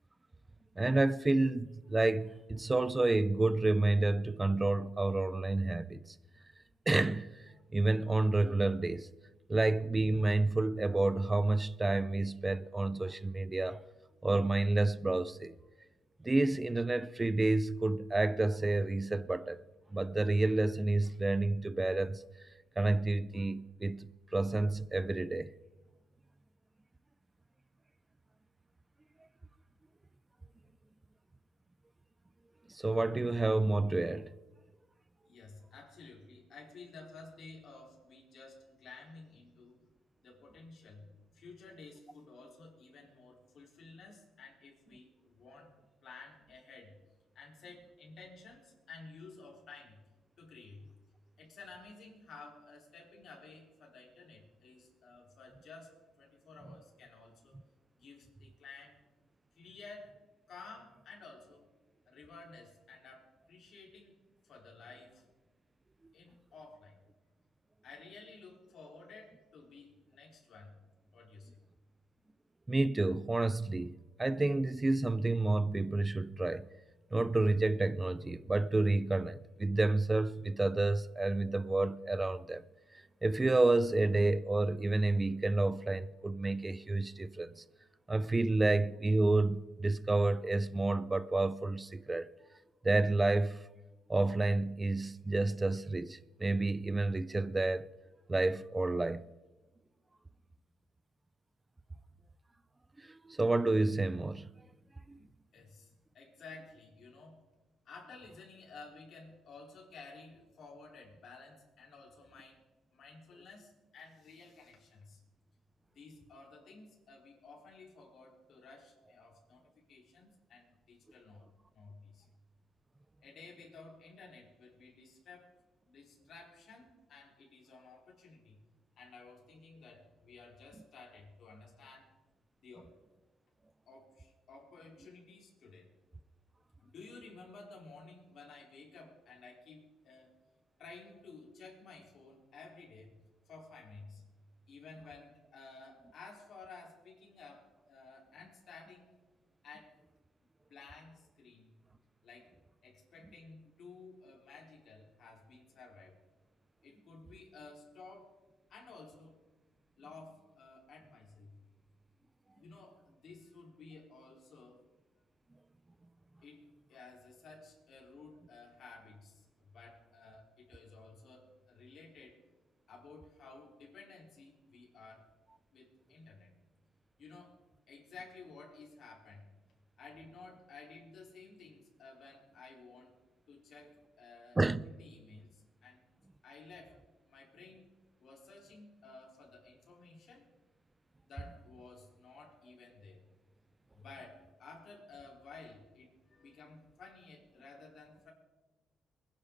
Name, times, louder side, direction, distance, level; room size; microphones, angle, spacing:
voice 1, 0.8-6.2 6.9-7.4 7.7-9.1 9.5-13.8 14.2-15.5 16.2-19.6 19.9-22.2 22.8-25.5 32.7-34.3 72.7-73.9 74.2-76.7 77.1-82.6 82.9-87.6 88.1-92.3 92.8-93.6 94.1-97.9 98.3-99.3 103.0-104.5 105.1-105.2 184.6-184.8, right 2 dB, 20° right, 0.6 m, -30 dB
voice 2, 35.3-39.8 40.2-41.1 41.3-45.7 46.0-46.9 47.3-50.0 50.4-50.9 51.4-55.9 56.2-57.5 58.0-59.0 59.6-60.1 60.5-61.7 62.1-64.1 64.4-65.3 66.1-67.0 67.8-70.7 71.1-71.5 105.5-107.4 107.8-112.6 112.9-115.2 115.9-121.5 121.7-122.3 123.2-125.5 125.9-128.6 129.0-132.1 132.6-132.9 133.9-135.9 136.8-140.3 140.8-143.1 143.5-144.2 144.7-149.1 149.6-149.9 150.7-151.7 152.2-152.5 152.8-156.1 156.8-158.3 158.7-159.4 160.0-161.5 162.6-164.8 166.4-172.4 172.9-175.3 175.7-176.5 177.2-177.6 177.9-179.5 180.0-183.1 183.5-186.0 186.4-187.0 187.3-187.9 188.2-190.5 191.3-193.2 193.9-198.3, left 3 dB, 65° left, 4.6 m, -54 dB
23.5 x 10.5 x 4.1 m
cardioid pair, 90°, 0 cm